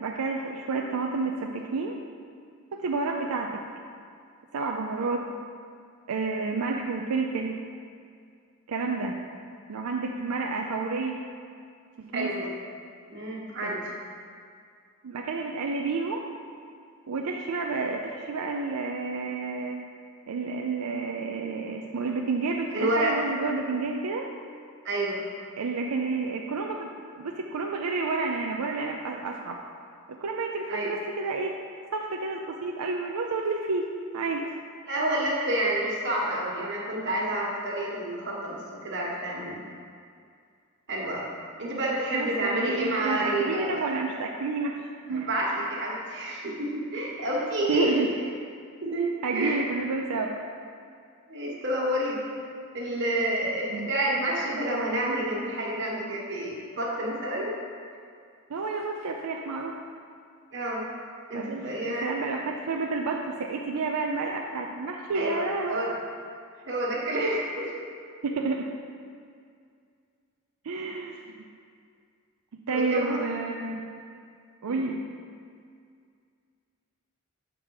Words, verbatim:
وبعد كده شوية طماطم متسبكين، حطي البهارات بتاعتك، سبع بهارات، آآ ملح وفلفل، الكلام ده. لو عندِك مرقة فورية في كيس حلو. امم كده. عندي. بعد كده بتقلبيهم وتحشي بقى ب تحشي بقى ال ال ال اسمه إيه البتنجان، بتدخّلي الورق. الرز جوّه البتنجان كده. ايوه. ال لكن ال الكرنب ب بُصّي الكرنب غير الورق العنب، ورق العنب أ أسرع. الكرنب أنتِ بتحطي ايوه. بس كده إيه، صَف كده بسيط قبل ما الرز وتلفيه عادي. لا هو اللف يعني مش صعب قوي، انا كنت عايزه اعرف طريقه الخلطه بس كده عرفتها منك. حلو قوي. انت بقى بتحبي بس تعملي ايه مش مع ال هتأكليني طب والّا مش هتأكليني محشي؟ ابعتلك يا حبيبتي او تيجي. هاجي لِك وناكل سوا. ماشي تنوريني. ال- البتاع المحشي ده لو هنعمل جنبيه حاجه نعمل جنبيه ايه؟ بط مثلا. هو يا بط يا فراخ معروف. اه. انت ب... بس يا سلام بقى لو خدتِ شوربة البط وسقيتِ بيها بقى المرقة بتاعة المحشي، يا ايوه روعة. هو ده، هو ده الكلام. طيب والكم. آه، قولي.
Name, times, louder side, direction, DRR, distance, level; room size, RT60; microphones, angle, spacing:
voice 1, 0.0-2.0 2.7-3.5 4.5-5.2 6.1-7.5 8.7-9.1 9.7-11.1 12.0-12.3 13.6-13.7 15.0-16.2 17.1-19.8 20.3-24.3 25.6-29.6 30.1-31.5 31.9-33.9 34.1-34.5 42.1-44.8 45.1-45.3 47.7-48.1 49.2-50.4 53.7-53.9 58.5-59.8 61.3-65.9 68.2-68.6 70.6-71.2 72.7-73.8 74.6-75.0, right 4 dB, 85° right, 1 dB, 0.5 m, -30 dB
voice 2, 12.1-12.5 13.1-13.8 22.7-23.2 24.8-25.2 30.7-30.9 34.8-39.6 40.9-41.2 41.6-43.8 45.1-48.0 48.8-49.6 51.3-52.2 52.7-57.5 60.5-60.8 61.3-62.1 65.1-65.9 66.6-67.7 72.7-73.2 74.6-74.9, right 1 dB, 55° right, -3 dB, 1.5 m, -29 dB
7.3 x 5.2 x 4.7 m, 2.2 s
head